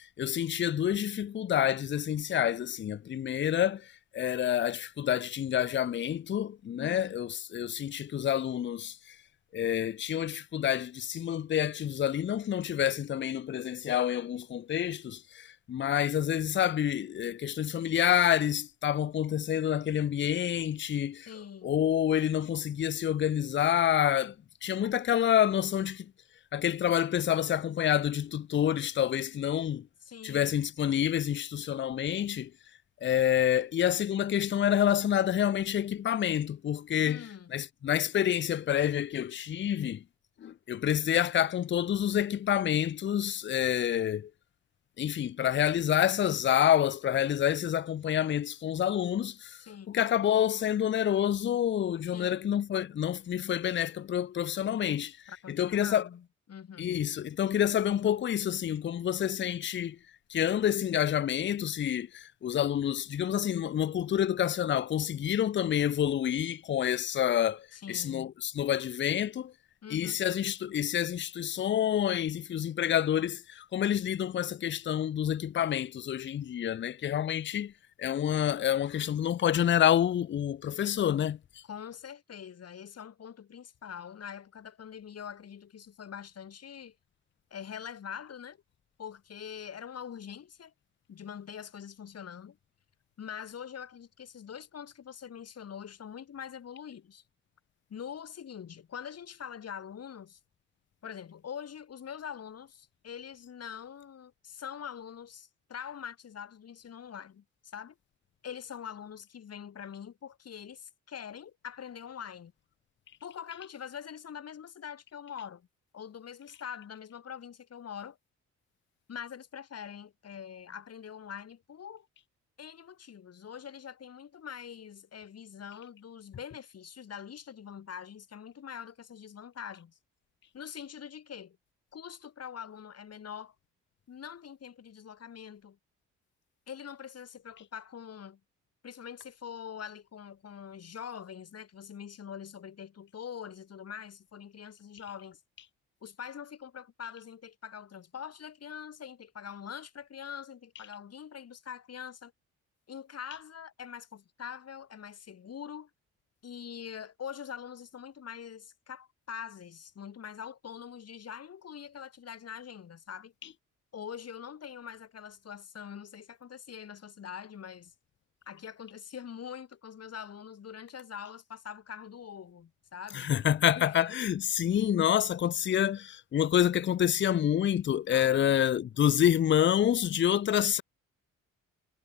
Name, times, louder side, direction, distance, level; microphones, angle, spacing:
voice 1, 0.2-3.8 4.1-8.9 9.5-15.2 15.7-21.3 21.6-24.3 24.6-26.0 26.5-29.8 30.2-32.5 33.0-37.2 37.5-40.0 40.4-44.3 45.0-49.5 49.9-55.1 55.6-56.0 56.8-60.0 60.3-62.1 62.4-69.5 69.9-77.7 78.0-81.4 173.2-180.8, left 10 dB, 40° left, 0.6 m, -28 dB
voice 2, 6.8-7.2 21.2-21.8 30.0-30.6 37.0-37.6 49.6-50.0 52.1-52.4 55.3-57.1 67.7-68.3 69.8-70.2 81.6-87.0 87.5-88.6 89.0-90.7 91.1-92.6 93.2-97.2 97.9-100.4 101.0-108.0 108.4-112.5 113.2-115.7 115.9-118.2 119.1-122.1 122.6-130.0 130.5-131.6 131.9-133.5 134.1-135.8 136.7-138.4 138.8-145.4 146.0-152.3 152.9-155.9 156.4-163.3 163.9-167.9 168.5-173.3 173.7-173.9 175.6-175.7 178.1-178.5 178.9-179.2, left 8 dB, 55° left, 6.4 m, -44 dB
cardioid pair, 90°, 30 cm